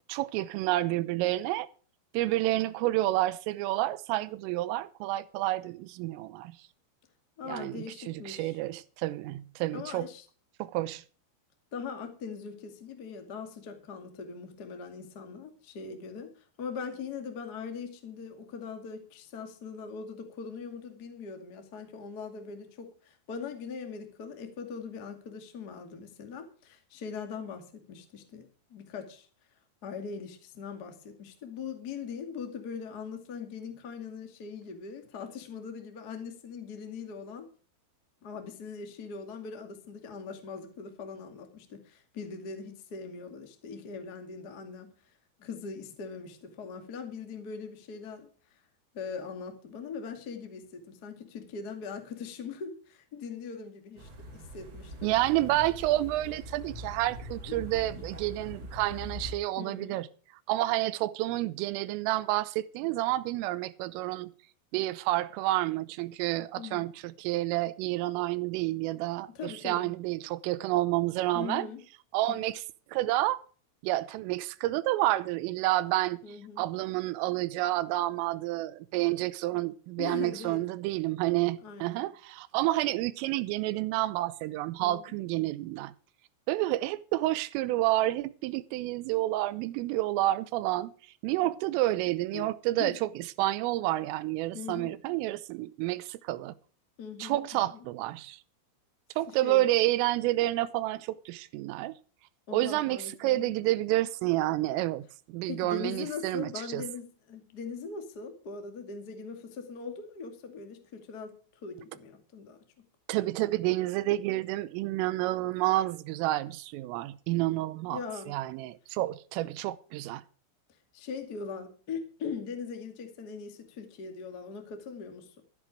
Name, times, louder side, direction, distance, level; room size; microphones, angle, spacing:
voice 1, 0.1-1.7 2.1-6.6 7.5-10.1 10.6-11.0 55.0-60.1 60.5-64.3 64.7-71.7 72.1-72.6 72.9-73.4 73.8-76.2 76.6-85.9 86.5-90.9 91.2-96.5 97.2-98.4 99.2-102.0 102.5-106.8 113.1-118.0 118.3-120.2, right 16 dB, 85° right, 3.4 m, -29 dB
voice 2, 7.4-8.6 9.7-10.2 11.7-16.3 16.6-29.3 29.8-37.5 38.2-44.9 45.4-48.3 48.9-55.1 57.5-57.6 59.6-60.0 66.5-66.8 69.3-69.9 71.3-71.8 72.3-72.4 76.2-76.6 80.0-80.6 81.6-82.0 84.8-85.0 92.3-92.4 92.8-92.9 94.5-95.0 97.0-97.8 99.3-99.7 102.5-103.6 105.4-111.3 111.6-112.6 117.9-118.4 120.9-125.4, left 5 dB, 45° left, 1.2 m, -41 dB
sound 1, 54.0-59.4, equal, 45° right, 1.6 m, -43 dB
13.5 x 11.0 x 4.8 m
omnidirectional pair, 5.8 m